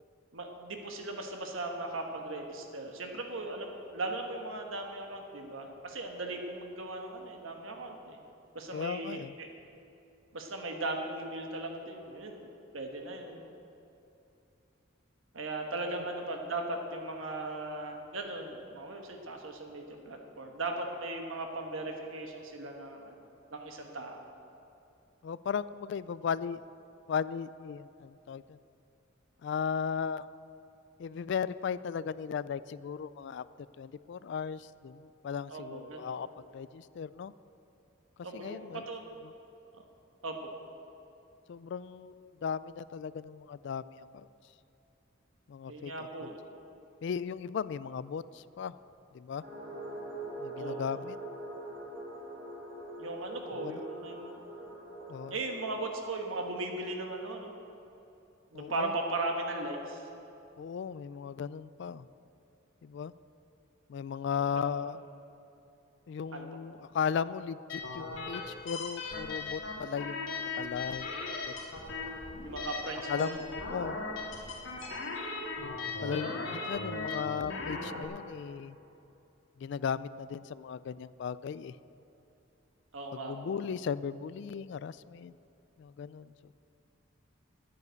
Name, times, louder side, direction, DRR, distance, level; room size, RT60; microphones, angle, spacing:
voice 1, 0.3-8.2 8.5-9.5 10.3-12.5 12.7-13.6 15.3-23.2 23.5-24.2 35.5-36.1 38.2-39.1 39.7-39.8 40.2-40.5 45.7-46.4 50.6-50.8 53.0-54.3 55.3-57.5 58.5-60.1 64.4-64.5 66.3-66.4 72.4-73.4 76.0-76.2 82.9-83.4, right 2 dB, 85° right, 3 dB, 1.3 m, -38 dB
voice 2, 8.7-9.3 25.2-26.6 27.1-28.6 29.4-30.3 31.0-33.4 33.8-36.3 36.5-37.3 38.3-38.8 41.5-44.3 45.5-45.9 46.2-46.3 47.0-48.8 49.1-49.4 50.4-51.2 53.6-53.8 55.1-55.3 58.5-58.9 60.6-62.1 62.8-63.1 63.9-65.0 66.1-71.5 72.0-72.1 73.1-74.0 75.6-78.8 79.6-81.8 83.2-85.4 85.8-86.5, left 7 dB, 60° left, 16 dB, 0.3 m, -36 dB
sound 1, 49.4-55.9, right 1 dB, 70° right, 3.0 m, -43 dB
sound 2, 67.7-78.0, left 3 dB, 85° left, 1.9 m, -38 dB
9.8 x 9.5 x 8.0 m, 2.8 s
head